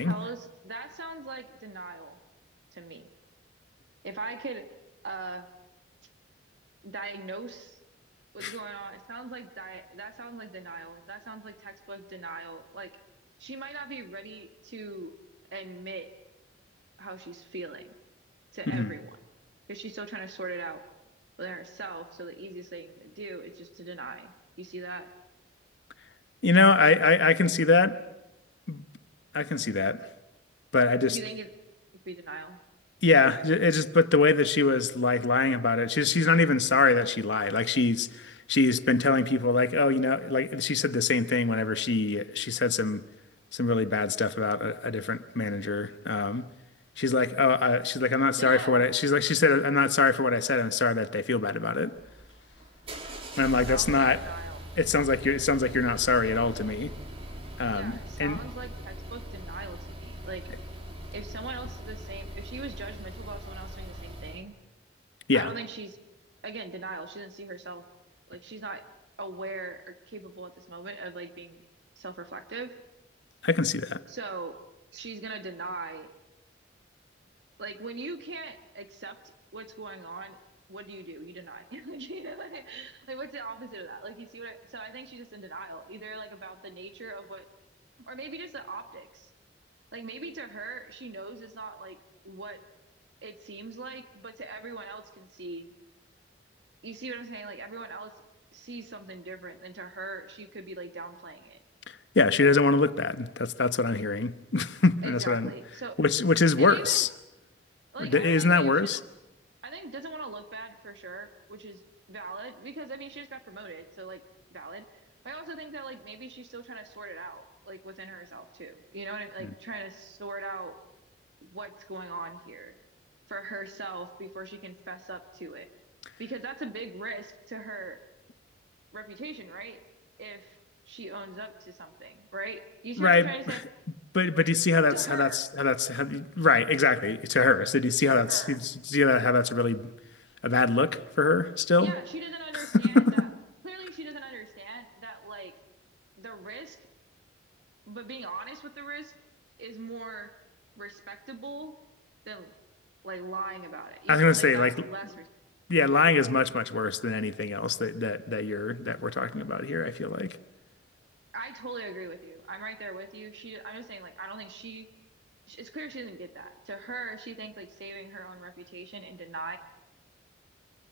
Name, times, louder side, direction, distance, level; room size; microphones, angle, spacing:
voice 1, 0.0-2.2 2.7-3.1 4.0-4.7 5.0-5.5 6.8-7.8 8.3-12.9 13.4-15.1 15.5-16.1 17.0-17.9 18.5-19.2 19.7-20.8 21.4-25.1 31.1-31.5 32.0-32.6 48.4-48.8 53.7-54.7 57.7-60.4 61.1-64.5 65.3-66.0 66.4-67.8 68.3-68.8 69.2-71.6 72.0-72.7 74.1-74.6 74.9-76.1 77.6-80.4 80.7-87.5 88.1-89.3 89.9-92.0 92.2-92.6 93.2-95.7 96.8-98.1 98.5-101.6 105.0-106.0 106.6-107.1 107.9-109.0 109.6-111.8 112.1-114.2 114.5-114.8 115.2-120.8 121.4-122.7 123.3-125.7 126.2-128.0 128.9-129.8 130.2-130.6 130.9-133.6 134.9-135.4 138.0-138.6 141.8-143.3 143.6-145.5 146.2-146.8 147.9-149.1 149.6-150.3 150.8-151.7 152.2-152.5 153.0-155.3 161.3-164.9 165.5-169.6, right 3 dB, 75° right, 1.6 m, -40 dB
voice 2, 26.4-28.0 28.7-28.8 29.3-30.0 30.7-31.2 33.0-43.0 43.5-46.4 47.0-51.9 53.4-54.2 54.8-56.9 57.6-58.4 65.3-65.5 73.4-74.0 102.1-105.5 106.0-107.1 108.0-109.0 133.0-133.6 134.1-139.9 140.4-141.9 142.5-143.3 154.1-154.7 155.7-160.4, left 4 dB, 80° left, 1.1 m, -24 dB
sound 1, 51.9-64.5, equal, 30° right, 2.8 m, -41 dB
25.5 x 24.0 x 7.4 m
head